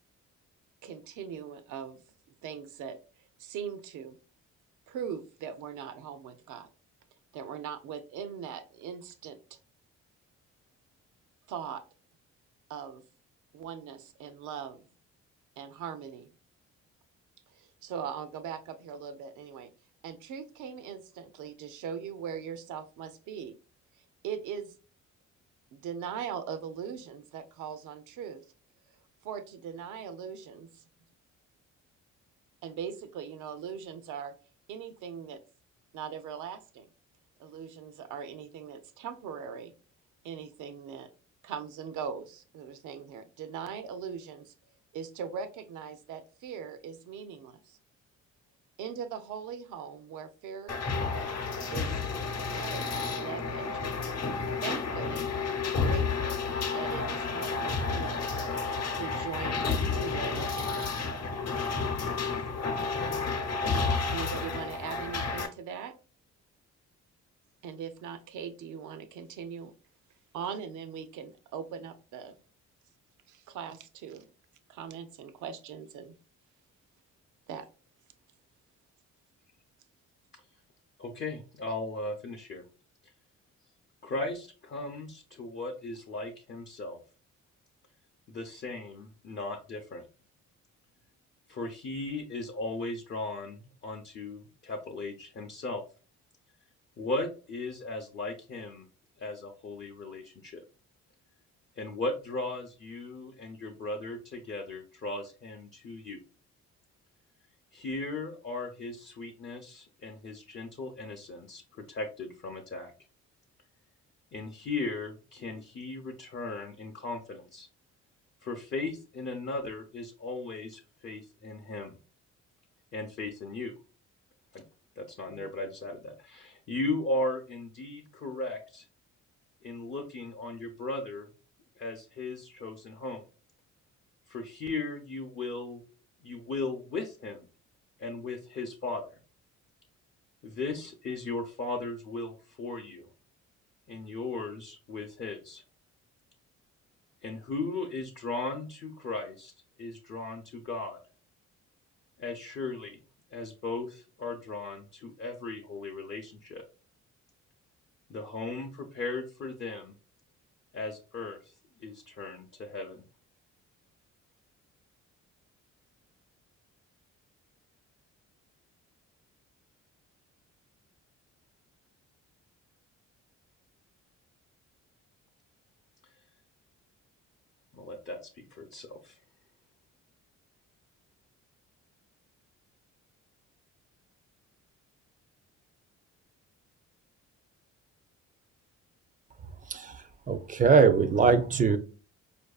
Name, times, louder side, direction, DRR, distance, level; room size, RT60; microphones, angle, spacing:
voice 1, 0.8-2.0 2.4-3.0 3.4-4.2 4.9-6.7 7.3-9.4 11.5-11.8 12.7-13.0 13.5-14.8 15.6-16.3 17.6-19.7 20.0-23.6 24.2-24.8 25.7-28.5 29.2-30.7 32.6-34.4 34.7-35.4 35.9-36.9 37.4-39.7 40.2-41.1 41.4-44.5 44.9-47.8 48.8-50.7 51.7-52.0 52.4-54.1 54.6-55.3 55.8-56.4 56.7-58.3 59.0-61.0 64.1-66.0 67.6-69.7 70.3-72.3 73.3-74.3 74.7-76.2 77.5-77.7, right 7 dB, 80° right, 11 dB, 0.5 m, -40 dB
sound 1, 50.7-65.5, left 4 dB, 60° left, 0.9 m, -31 dB
voice 2, 81.0-82.6 84.0-87.0 88.3-90.1 91.5-95.8 97.0-98.9 99.2-100.6 101.8-106.2 107.7-112.9 114.3-117.7 118.4-121.9 122.9-123.7 124.5-124.6 125.0-128.8 129.6-131.3 131.8-133.3 134.3-135.8 136.2-137.5 138.0-139.0 140.4-143.1 143.9-145.6 147.2-149.5 149.8-151.0 152.2-153.0 153.3-156.6 158.1-159.9 160.7-161.5 161.8-163.0 177.7-179.2, left 2 dB, 40° left, 2 dB, 0.6 m, -37 dB
voice 3, 189.7-191.8, right 5 dB, 30° right, 11 dB, 0.4 m, -22 dB
4.5 x 2.6 x 2.3 m, 0.36 s
cardioid pair, 90°, 30 cm